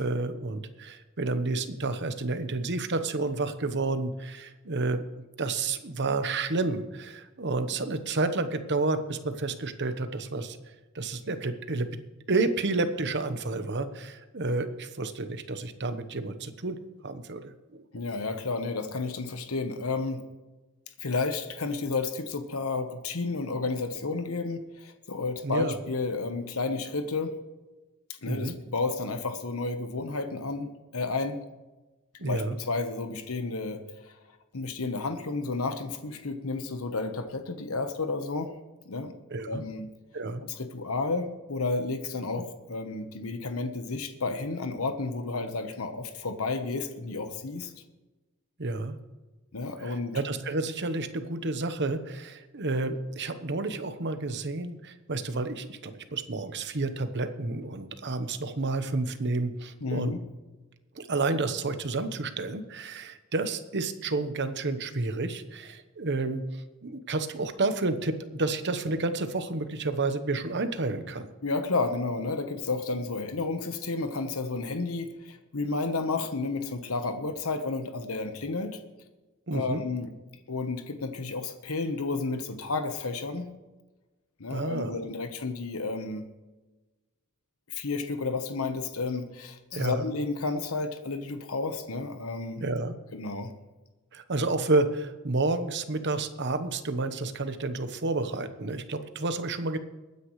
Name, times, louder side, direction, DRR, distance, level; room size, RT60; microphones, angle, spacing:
voice 1, 0.0-5.0 5.4-10.6 10.9-11.9 12.3-17.8 25.4-25.8 28.3-28.6 32.2-32.6 39.3-39.6 40.1-40.4 42.4-42.5 48.6-49.0 49.8-60.1 60.9-71.3 79.5-79.8 84.5-84.9 89.7-90.0 92.6-92.9 94.1-99.8, right 3 dB, 55° right, 9 dB, 1.1 m, -30 dB
voice 2, 17.9-20.2 21.0-27.3 28.2-31.4 32.2-34.1 34.5-38.5 38.9-39.1 39.5-39.9 40.5-47.7 49.5-50.2 59.8-60.2 71.4-78.8 79.5-80.1 80.5-83.5 84.4-86.2 87.7-92.6 93.1-93.5, left 3 dB, 90° left, 8 dB, 1.1 m, -31 dB
22.5 x 9.7 x 3.2 m, 1.2 s
head